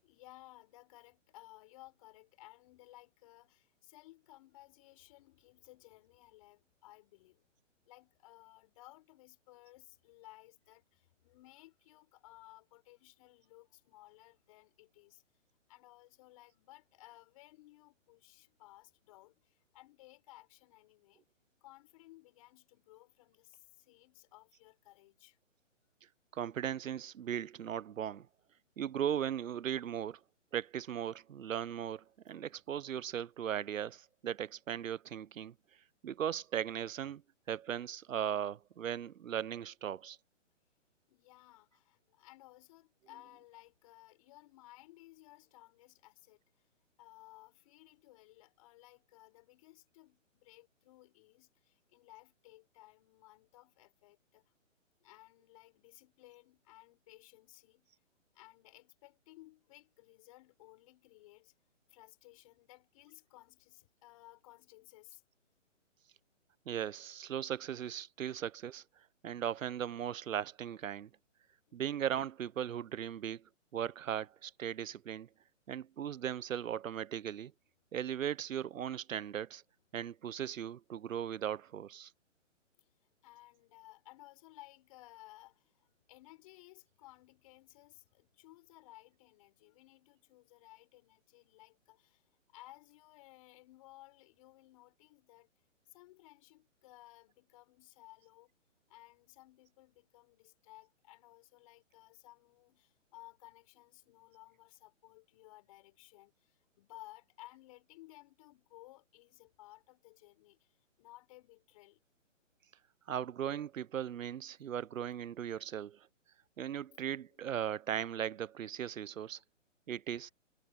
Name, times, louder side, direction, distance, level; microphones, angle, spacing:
voice 1, 0.0-7.4 7.8-15.2 15.7-21.3 21.6-25.4 41.1-46.7 47.0-54.4 55.0-57.9 58.3-61.5 61.9-65.2 82.8-82.9 83.2-95.5 95.9-98.5 98.9-112.0, left 18 dB, 25° left, 6.7 m, -58 dB
voice 2, 26.3-28.3 28.8-30.2 30.5-35.5 36.0-37.2 37.5-40.2 66.7-68.8 69.2-71.1 71.7-73.4 73.7-75.3 75.7-77.5 77.9-79.6 79.9-82.1 113.1-116.0 116.6-119.4 119.9-120.3, right 9 dB, 90° right, 0.7 m, -38 dB
hypercardioid pair, 165°, 38 cm